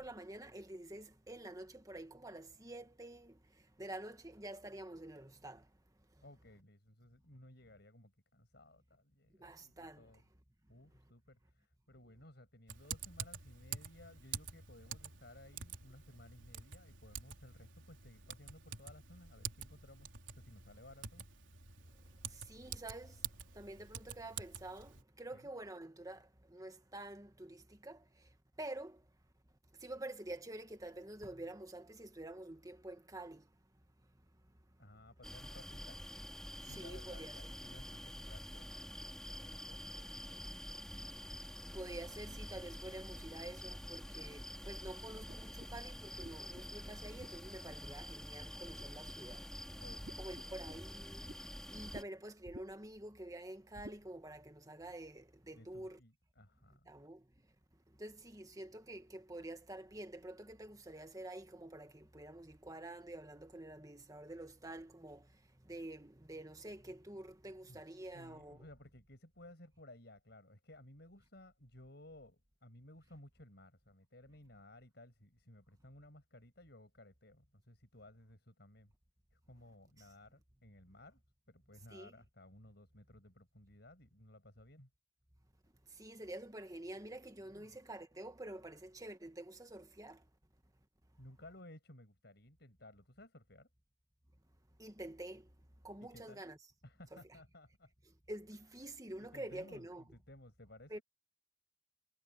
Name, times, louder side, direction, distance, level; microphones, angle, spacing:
voice 1, 0.0-3.4 3.8-5.6 9.4-10.1 22.3-23.2 23.5-28.0 28.6-29.0 29.8-33.4 36.6-37.5 41.7-49.5 50.2-51.2 51.7-56.0 56.9-57.2 58.0-65.3 65.6-68.6 81.9-82.1 86.0-90.2 94.8-95.5 95.8-96.6 97.1-97.2 98.3-100.0 100.9-101.0, right 1 dB, 20° right, 1.7 m, -48 dB
voice 2, 6.2-10.2 10.7-21.3 25.3-25.5 34.8-36.1 36.7-40.5 49.8-50.8 55.5-56.9 67.7-67.8 68.1-78.9 79.3-81.2 81.5-84.9 87.5-87.8 91.2-93.7 96.0-96.4 96.8-97.9 99.2-101.0, left 1 dB, 60° left, 7.4 m, -58 dB
Typing, 12.7-25.0, right 7 dB, 75° right, 3.9 m, -48 dB
sound 1, 35.2-52.0, equal, 5° left, 3.3 m, -47 dB
sound 2, 45.2-48.4 48.8-49.4 49.7-51.4 51.8-52.0 52.4-53.0 53.7-54.0, right 1 dB, 45° right, 2.7 m, -53 dB
head